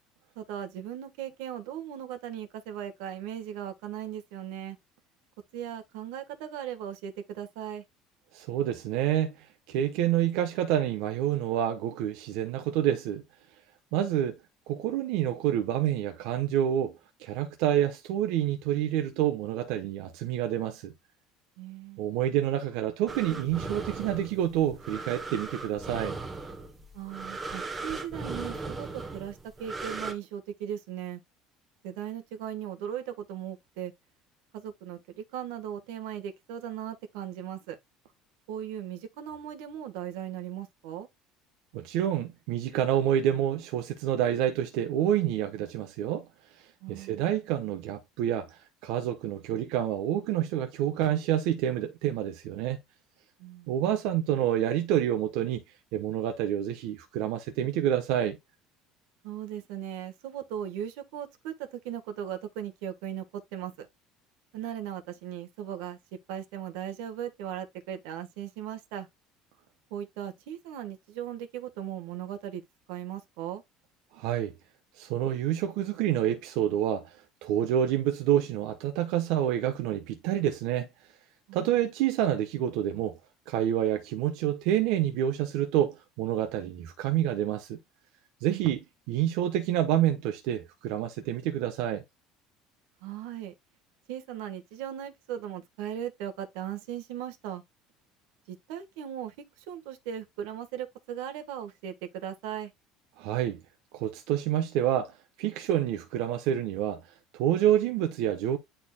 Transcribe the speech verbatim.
ただ、自分の経験をどう物語に活かせばいいかイメージが湧かないんですよね。コツや考え方があれば教えてください。そうですね。経験の生かし方に迷うのはごく自然なことです。まず、心に残る場面や感情をキャラクターやストーリーに取り入れると物語に厚みが出ます。えー、思い出の中から特に印象的な出来事を振り返ってみてください。ああ、学生時代に外と暮らした経験が印象的ですね。世代の違いに驚いたことも多くて、家族の距離感などをテーマにできそうだなって感じます。こういう身近な思い出も題材になりますか？もちろん、身近な思い出も小説の題材として大いに役立ちますよ。え世ああ、代間のギャップや家族の距離感は多くの人が共感しやすいテーマでテーマですよね。うん。おばあさんとのやりとりをもとにえ物語をぜひ膨らませてみてください。そうですね。祖母と夕食を作った時のことが特に記憶に残ってます。不慣れな私に祖母が失敗しても大丈夫って笑ってくれて安心しました。こういった小さな日常の出来事も物語で使えますか？はい。その夕食作りのエピソードは、登場人物同士の温かさを描くのにぴったりですね。たとえ小さな出来事でも、会話や気持ちを丁寧に描写すると物語に深みが出ます。ぜひ、印象的な場面として膨らませてみてください。はい。小さな日常のエピソードも使えるって分かって安心しました。実体験をフィクションとして膨らませるコツがあれば教えてください。はい。コツとしましては、フィクションに膨らませるには、登場人物や状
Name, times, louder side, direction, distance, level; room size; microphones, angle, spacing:
voice 1, 0.3-4.8 5.5-7.8 21.6-22.1 26.9-31.2 31.8-33.9 34.5-37.8 38.5-41.1 46.8-47.2 53.4-53.7 59.2-63.9 64.5-66.0 66.3-69.1 69.9-72.6 72.9-73.6 81.5-81.8 88.5-88.8 93.0-93.5 94.1-97.6 98.5-102.7, right 10 dB, 85° right, 1.3 m, -38 dB
voice 2, 8.3-13.2 13.9-14.4 14.7-20.9 22.0-26.2 41.7-46.2 46.9-52.8 53.7-55.6 55.9-58.4 74.1-74.5 75.0-80.9 81.5-83.2 83.5-87.8 88.4-92.0 103.2-103.6 103.9-107.0 107.3-108.6, right 11 dB, 70° right, 1.0 m, -28 dB
sound 1, 23.1-30.1, right 3 dB, 15° right, 1.0 m, -38 dB
10.0 x 4.4 x 2.2 m
cardioid pair, 170°, 0 cm